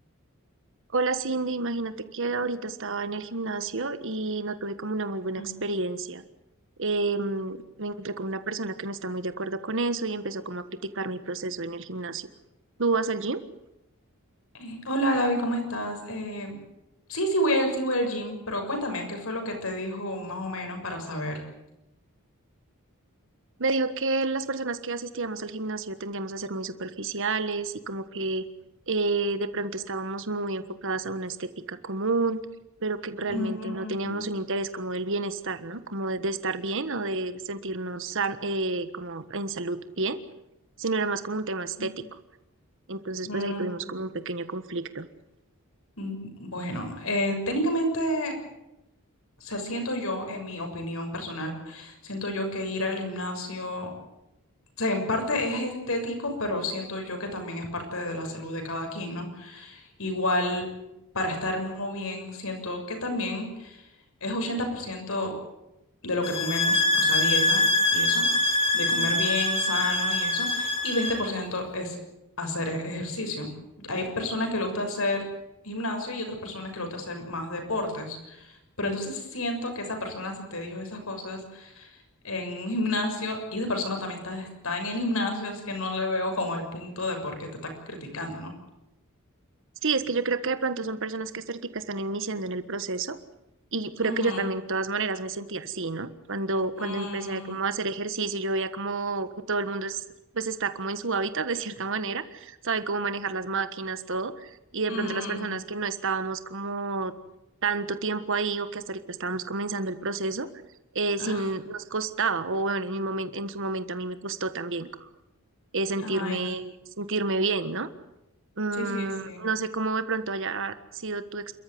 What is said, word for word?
Hola Cindy, imagínate que ahorita estaba en el gimnasio y no tuve como una muy buena experiencia. Em, me encontré con una persona que no está muy de acuerdo con eso y empezó como a criticar mi proceso en el gimnasio. ¿Tú vas al gym? Eh, hola Gaby, ¿cómo estás? Eh, sí, sí voy al, sí voy al gym, pero cuéntame, ¿qué fue lo que te dijo más o menos para saber? Me dijo que las personas que asistíamos al gimnasio tendíamos a ser muy superficiales y como que eh, de pronto estábamos muy enfocadas a una estética común, pero que realmente no teníamos un interés como del bienestar, ¿no? Como de, de estar bien o de sentirnos san- eh, como en salud bien, sino era más como un tema estético. Entonces, pues ahí tuvimos como un pequeño conflicto. Mm, Bueno, eh, técnicamente, o sea, siento yo, en mi opinión personal, siento yo que ir al gimnasio, o sea, en parte es estético, pero siento yo que también es parte de la salud de cada quien, ¿no? Igual, para estar uno bien, siento que también es ochenta por ciento de lo que comemos, o sea, dieta y eso, de comer bien, sano y eso, y veinte por ciento es hacer ejercicio. Hay personas que le gusta hacer gimnasio y otras personas que le gusta hacer más deportes, pero entonces siento que esa persona si te dijo esas cosas en un gimnasio y esa persona también está, está en el gimnasio, es que no le veo como el punto de por qué te está criticando, ¿no? Sí, es que yo creo que de pronto son personas que hasta ahorita están iniciando en el proceso y creo que yo también de todas maneras me sentía así, ¿no? Cuando, cuando empecé como a hacer ejercicio, yo veía como que todo el mundo es, pues está como en su hábitat de cierta manera, saben cómo manejar las máquinas, todo, y de pronto las personas que no estábamos como tanto tiempo ahí o que hasta ahorita estábamos comenzando el proceso, eh, sí nos costaba, o bueno, en mi momento, en su momento a mí me costó también eh, sentirme, Ay, sentirme bien, ¿no? sí, sí, Mm, sí. no sé cómo de pronto haya sido tu experiencia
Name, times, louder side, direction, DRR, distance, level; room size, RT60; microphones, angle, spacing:
voice 1, 0.9-6.2 6.8-10.6 10.9-12.3 12.8-13.4 23.6-28.5 28.9-32.5 32.8-40.2 40.8-42.0 42.9-45.1 68.9-69.2 89.8-93.2 93.7-100.0 100.3-107.1 107.6-110.5 110.9-115.1 115.7-117.9 118.6-121.5, right 3 dB, 60° right, 11 dB, 1.5 m, -30 dB
voice 2, 14.5-16.5 17.1-21.4 33.3-34.3 41.8-41.9 43.2-43.9 46.0-48.3 49.4-53.9 54.8-60.6 61.1-63.8 64.2-65.3 66.0-67.7 67.9-72.0 72.4-75.2 75.6-81.9 82.2-88.5 94.0-94.5 96.8-97.6 104.9-105.6 111.2-111.4 116.0-116.4 118.8-119.5, left 1 dB, 70° left, 4 dB, 6.6 m, -30 dB
sound 1, 66.2-71.3, left 2 dB, 25° left, 3.0 m, -24 dB
28.5 x 14.0 x 9.5 m, 0.89 s
head